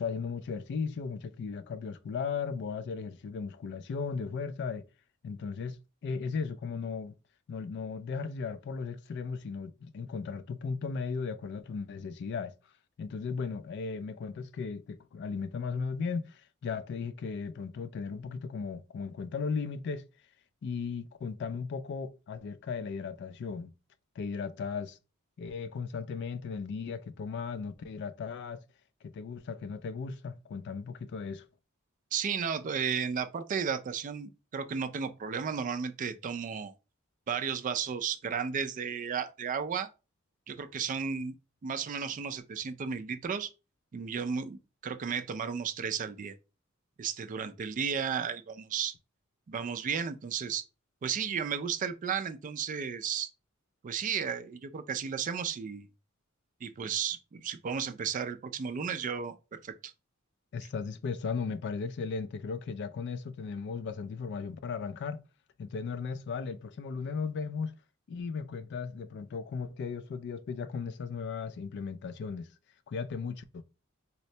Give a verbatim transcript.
estoy haciendo mucho ejercicio, mucha actividad cardiovascular, voy a hacer ejercicios de musculación, de fuerza, de- entonces eh, es eso, como no, no, no dejarse llevar por los extremos, sino encontrar tu punto medio de acuerdo a tus necesidades. Entonces, bueno, eh, me cuentas que te alimentas más o menos bien, ya te dije que de pronto tener un poquito como, como en cuenta los límites y contame un poco acerca de la hidratación. ¿Te hidratas eh, constantemente en el día? ¿Qué tomas? ¿No te hidratas? ¿Qué te gusta? ¿Qué no te gusta? Contame un poquito de eso. Sí, no, eh, en la parte de hidratación creo que no tengo problema. Normalmente tomo varios vasos grandes de, a- de agua. Yo creo que son más o menos unos setecientos mililitros y yo mu- creo que me he de tomar unos tres al día. Este, durante el día, ahí vamos, vamos bien. Entonces, pues sí, yo me gusta el plan. Entonces, pues sí, eh, yo creo que así lo hacemos y, y pues si podemos empezar el próximo lunes, yo, perfecto. ¿Estás dispuesto? Ah, no, me parece excelente. Creo que ya con esto tenemos bastante información para arrancar. Entonces, no, Ernesto, dale, el próximo lunes nos vemos y me cuentas de pronto cómo te ha ido estos días pues, ya con estas nuevas implementaciones. Cuídate mucho.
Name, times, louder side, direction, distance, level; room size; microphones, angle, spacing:
voice 1, 0.0-4.9 5.2-5.8 6.0-7.1 7.5-12.5 13.0-20.1 20.6-23.7 24.2-25.0 25.4-28.6 29.0-31.5 60.5-65.2 65.6-67.7 68.1-72.5 72.9-73.6, left 5 dB, 55° left, 0.3 m, -36 dB
voice 2, 32.1-36.7 37.3-39.9 40.5-41.3 41.6-43.5 43.9-46.3 47.0-48.9 49.5-50.6 51.0-53.3 53.8-55.9 56.6-59.9, right 7 dB, 40° right, 0.3 m, -34 dB
4.1 x 2.1 x 2.7 m
head